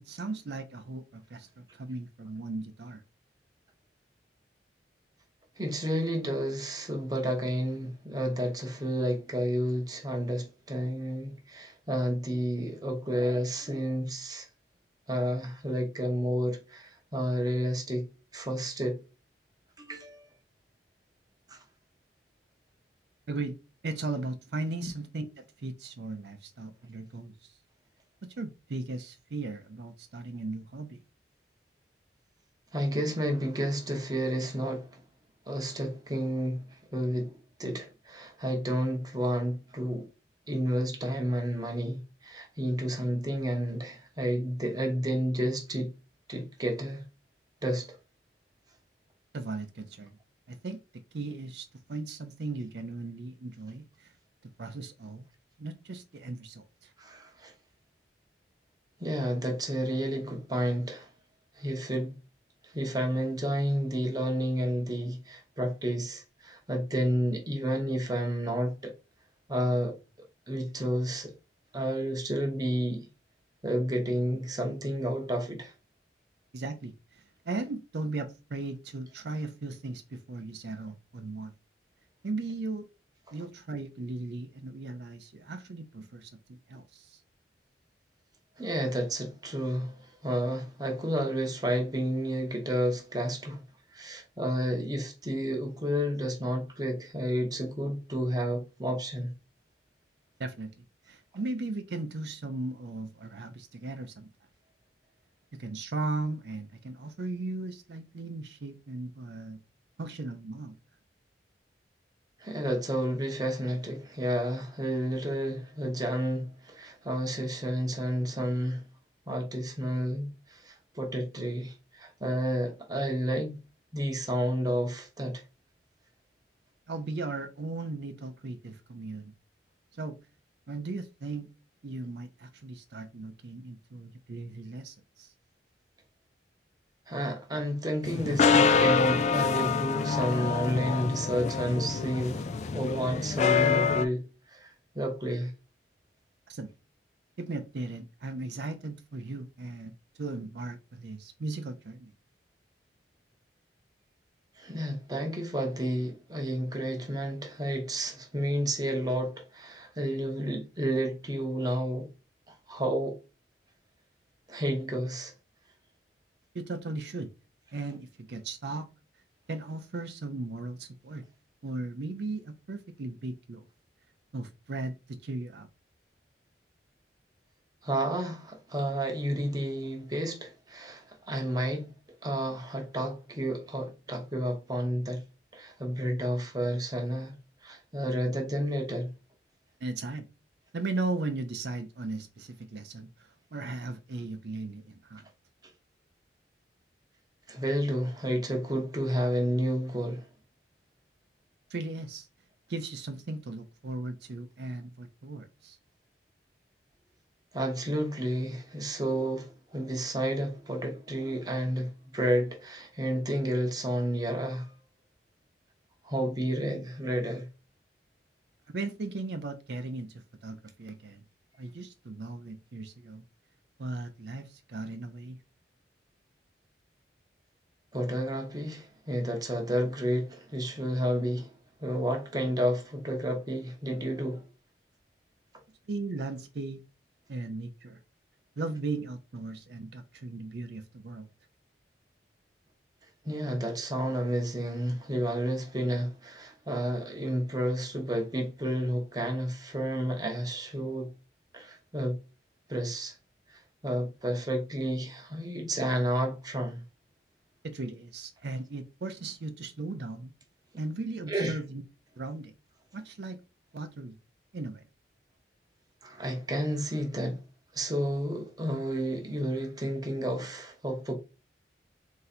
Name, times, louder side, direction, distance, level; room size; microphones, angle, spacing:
voice 1, 0.0-3.0 23.3-23.5 23.8-27.5 28.2-31.0 49.3-50.2 50.5-50.8 51.1-54.1 54.4-55.3 55.6-56.9 76.5-81.5 82.2-82.9 83.3-87.2 100.4-104.3 105.5-109.6 110.0-110.8 126.9-129.3 129.9-130.2 130.7-131.5 131.8-135.3 146.5-146.7 147.4-152.1 166.5-167.3 167.7-168.9 169.5-171.2 171.6-173.7 174.3-175.7 189.8-190.3 190.7-195.3 201.7-202.3 202.7-205.8 218.7-221.3 221.6-223.2 223.8-225.4 235.9-236.8 237.3-238.0 238.6-241.3 257.6-260.3 260.8-261.8 262.2-262.5 262.9-263.4 263.7-264.2 264.5-264.8, right 3 dB, 70° right, 0.5 m, -37 dB
voice 2, 5.6-14.5 15.1-19.0 19.8-20.3 21.5-21.6 24.8-24.9 32.7-35.0 35.5-40.1 40.5-45.9 46.3-47.0 47.6-48.0 57.0-57.5 59.0-61.1 61.6-62.2 62.6-69.0 69.5-69.9 70.5-71.3 71.7-73.1 73.6-75.7 88.6-93.6 93.9-99.3 112.4-118.8 119.3-123.6 123.9-125.4 137.1-142.5 142.7-145.5 154.6-162.1 162.5-163.2 164.5-165.3 177.8-181.9 182.2-185.2 185.5-187.4 187.6-189.1 197.5-200.3 207.5-214.7 216.0-217.5 227.9-231.5 231.8-234.5 243.2-251.1 251.5-252.2 252.7-253.2 253.5-256.8 261.3-261.6 266.0-267.4 267.7-271.1, equal, 20° right, 0.8 m, -31 dB
sound 1, 138.0-144.0, left 5 dB, 40° left, 0.3 m, -26 dB
3.9 x 2.7 x 4.1 m
head